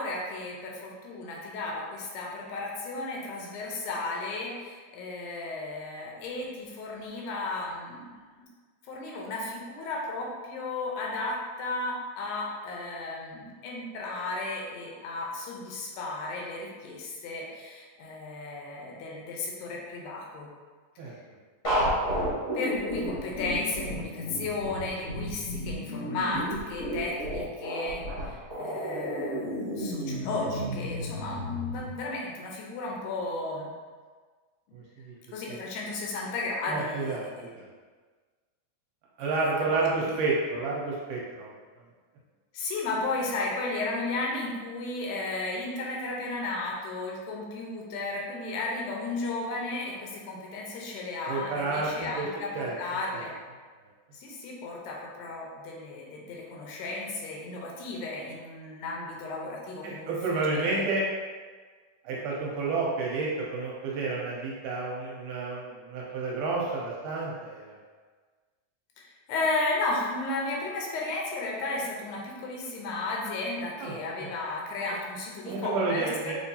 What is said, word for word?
che per fortuna ti dava questa preparazione trasversale eh, e ti forniva, forniva una figura proprio adatta a ehm, entrare e a soddisfare le richieste eh, del, del settore privato. Certo. Per cui competenze, comunicazione, linguistiche, informatiche, tecniche, eh, sociologiche, insomma, va- veramente una figura un po' Sì, così a sì. trecentosessanta gradi. Eh, esatto, esatto. A largo largo spettro, largo spettro. Sì, ma poi sai, quelli erano gli anni in cui eh, internet era appena nato, il computer, quindi arriva un giovane e queste competenze ce le ha e riesce Preparato, anche a certo, certo, portarle. certo. Sì, sì, porta proprio delle, de- delle conoscenze innovative in un ambito lavorativo E come poi l'ufficio. probabilmente hai fatto un colloquio, hai detto con un cos'era, una ditta, un una una cosa grossa abbastanza era. Eh, no, la mia prima esperienza in realtà è stata una piccolissima azienda che Ah, okay. aveva creato un sito di Comunque voglio dire, ne e-commerce.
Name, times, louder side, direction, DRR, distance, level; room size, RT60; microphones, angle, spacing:
voice 1, 0.0-8.5 8.8-20.5 22.5-33.7 34.7-34.8 35.3-37.5 40.1-40.2 42.5-53.3 54.1-60.8 69.0-76.3, left 2 dB, 90° left, -2 dB, 2.5 m, -34 dB
sound 1, 21.6-31.8, equal, 50° left, 0.9 m, -32 dB
voice 2, 34.7-35.1 35.5-35.6 36.7-37.7 39.2-41.5 51.3-52.3 52.6-52.8 53.1-53.3 59.8-61.1 62.0-67.7 73.8-74.3 75.5-76.3, right 3 dB, 75° right, -4 dB, 2.0 m, -30 dB
6.4 x 2.7 x 2.7 m, 1.5 s
omnidirectional pair, 4.0 m